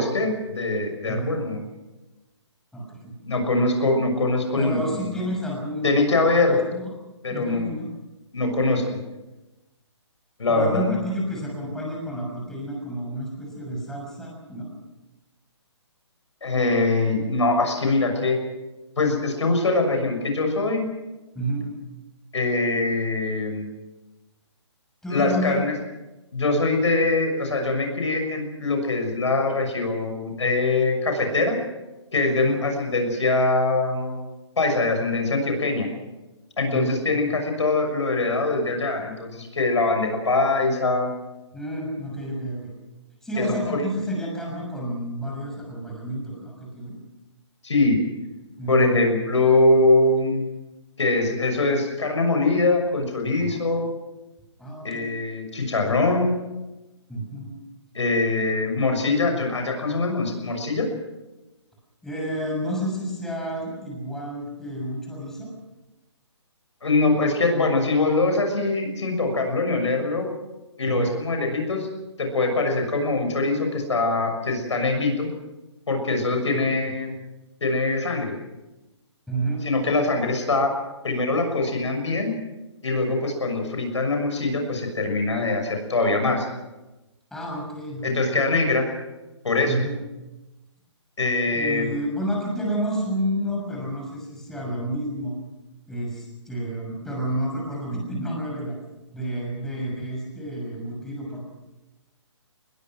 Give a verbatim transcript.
¿Qué? De, de árbol, no. Ok. No conozco, no conozco Pero si ninguno. tienes Tiene que algún haber, platillo, pero un no, platillo. no conozco. La O algún verdad, no. platillo que se acompañe con la proteína como una especie de salsa, ¿no? Eh, no, es que mira que, pues es que justo la región que yo soy, Ujú. eh, ¿Tú de las dónde? carnes, yo soy de, o sea, yo me crié en lo que es la región eh, cafetera, que es de ascendencia paisa, de ascendencia antioqueña. Entonces tienen casi todo lo heredado desde allá. Entonces, que la bandeja paisa, Mm, ok, ok, ok. Sí, que o sea, son porque ese fri- sería carne con varios acompañamientos, ¿no? Que tiene. Sí, por Ujú. ejemplo, que es, eso es carne molida con chorizo, Ah, ok. eh, chicharrón, Ujú. eh, morcilla. Yo- ¿Allá consumen mor- morcilla? Eh, no sé si sea igual que un chorizo. No, pues que, bueno, si vos lo ves así sin tocarlo ni olerlo y lo ves como de lejitos, te puede parecer como un chorizo que está, que está negrito, porque eso tiene, tiene sangre, Ujú. sino que la sangre está, primero la cocinan bien y luego pues cuando fritan la morcilla pues se termina de hacer todavía más. Ah, ok, ok, Entonces queda ok. negra por eso. Ujú. Eh, Eh, bueno, aquí tenemos uno, pero no sé si sea lo mismo. Este, pero no recuerdo bien el nombre de la, de, de, de este embutido.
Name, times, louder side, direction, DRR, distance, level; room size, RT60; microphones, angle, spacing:
voice 1, 0.0-1.7 3.2-5.3 5.8-6.6 7.2-7.7 8.3-9.0 10.4-11.0 16.4-18.4 19.0-20.9 22.3-23.7 25.1-25.7 26.3-31.6 32.1-34.2 34.6-35.9 36.6-41.1 43.4-43.9 44.5-44.6 47.6-48.0 48.7-50.4 51.0-53.9 54.8-56.3 57.9-60.9 66.8-70.3 70.8-71.9 72.2-75.3 75.9-77.2 77.6-78.3 79.6-80.7 81.0-82.4 82.8-86.5 88.0-88.9 89.4-89.7 91.2-91.9, left 2 dB, 75° left, 4 dB, 6.4 m, -23 dB
voice 2, 2.7-3.1 4.6-5.9 6.3-6.9 7.3-7.9 10.5-14.7 21.3-21.6 25.0-25.6 32.4-33.0 36.7-37.0 37.3-37.4 41.5-42.7 43.2-47.0 48.6-48.9 53.4-53.7 54.6-55.1 57.1-57.5 62.0-65.5 70.8-71.1 76.5-76.9 79.3-79.6 87.3-88.4 89.6-89.9 91.5-95.3 95.9-98.8 99.1-101.5, right 1 dB, 5° left, -2 dB, 6.5 m, -30 dB
22.5 x 21.0 x 6.2 m, 1.0 s
figure-of-eight pair, 145°, 15 cm